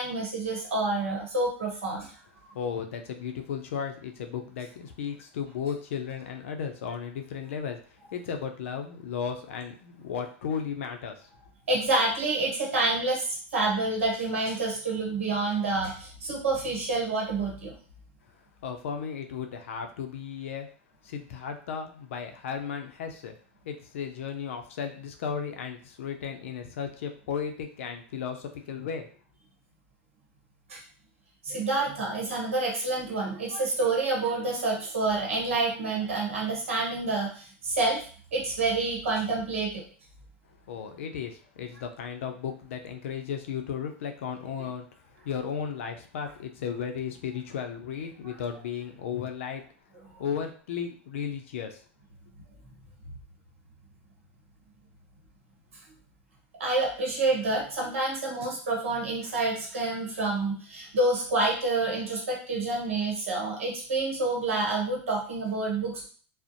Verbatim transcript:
messages are uh, so profound. Oh, that's a beautiful choice. It's a book that speaks to both children and adults on a different levels. It's about love, loss, and what truly matters. Exactly, it's a timeless fable that reminds us to look beyond the superficial. What about you? Uh, for me, it would have to be a Siddhartha by Hermann Hesse. It's a journey of self-discovery and it's written in a, such a poetic and philosophical way. Siddhartha is another excellent one. It's a story about the search for enlightenment and understanding the self. It's very contemplative. Oh, it is. It's the kind of book that encourages you to reflect on own, your own life's path. It's a very spiritual read without being overlight, overtly religious. I appreciate that. Sometimes the most profound insights come from those quieter, introspective journeys. Uh, it's been so glad, uh, good talking about books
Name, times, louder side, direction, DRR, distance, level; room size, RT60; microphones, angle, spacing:
voice 1, 0.0-2.1 11.7-17.7 30.7-30.8 31.4-38.0 38.3-39.8 50.1-50.2 56.6-66.1, right 2 dB, 85° right, -1 dB, 0.8 m, -28 dB
voice 2, 2.5-11.3 18.6-20.7 21.0-23.4 23.6-29.1 40.7-49.6 50.2-51.8, left 7 dB, 75° left, 5 dB, 0.4 m, -35 dB
2.5 x 2.0 x 2.5 m, 0.42 s
hypercardioid pair, 95°, 7 cm